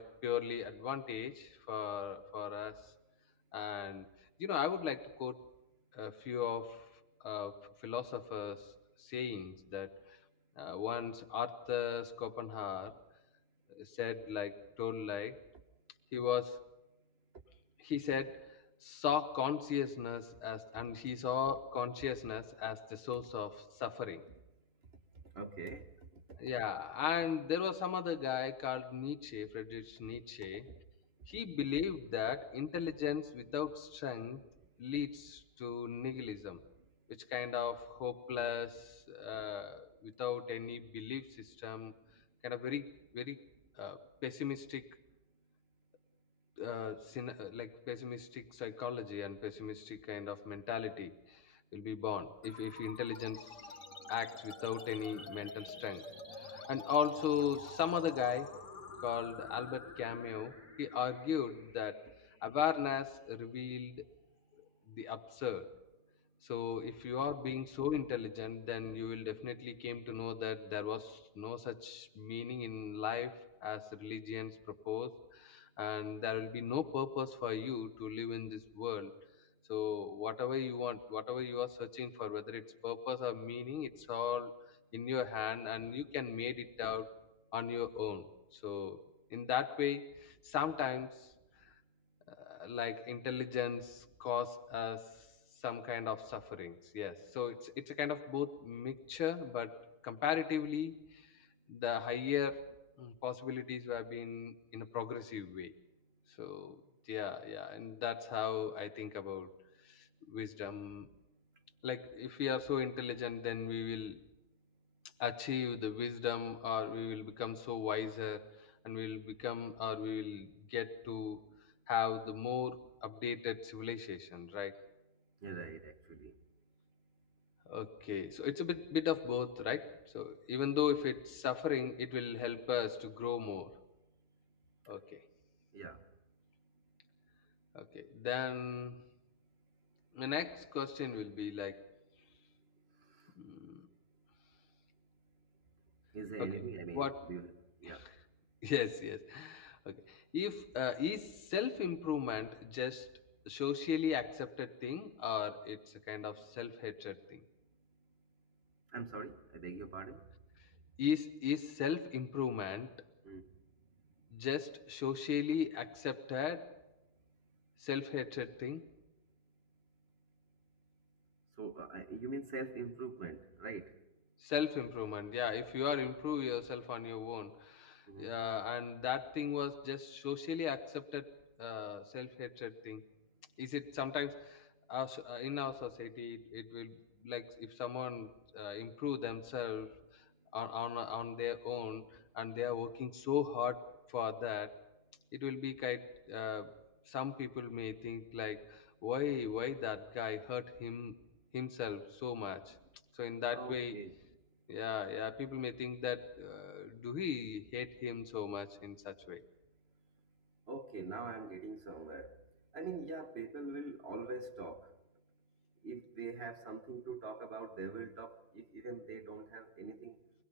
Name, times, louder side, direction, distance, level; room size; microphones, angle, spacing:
voice 1, 0.0-2.9 3.5-4.1 4.4-5.4 5.9-6.9 7.2-8.7 9.0-10.2 10.6-12.9 13.7-15.4 16.1-16.6 17.8-24.2 26.4-30.7 31.3-34.4 34.8-36.6 37.1-41.9 42.4-42.9 43.1-43.4 43.8-44.9 46.6-53.8 54.1-56.1 56.4-58.6 59.0-62.0 62.4-64.0 64.9-65.7 66.4-79.1 79.7-84.6 84.9-87.1 87.5-88.3 88.5-89.0 89.3-91.3 92.3-95.3 95.6-101.3 101.7-102.7 103.0-105.7 106.4-106.8 107.1-109.5 109.9-111.1 111.8-114.2 115.2-121.4 121.9-124.8 127.7-133.7 134.9-135.2 137.7-139.0 140.1-141.9 143.4-143.9 146.4-146.5 146.9-147.3 147.9-148.1 148.6-153.1 153.5-157.4 161.0-162.9 164.3-166.7 167.8-168.8 174.4-181.3 181.6-183.0 183.6-190.2 190.5-192.0 192.3-194.8 195.3-196.7 197.1-201.1 201.5-202.8 203.1-204.0 204.7-209.4, left 8 dB, 85° left, 2.1 m, -38 dB
voice 2, 25.3-25.8 125.4-126.3 135.7-136.0 146.1-147.5 147.8-148.0 158.9-160.2 163.2-163.4 171.6-173.8 178.1-178.3 203.5-204.1 210.7-212.3 212.7-214.8 215.8-220.2, right 4 dB, 35° right, 1.4 m, -44 dB
sound 1, 52.4-63.4, left 3 dB, 55° left, 3.5 m, -49 dB
24.0 x 20.5 x 5.5 m
omnidirectional pair, 2.2 m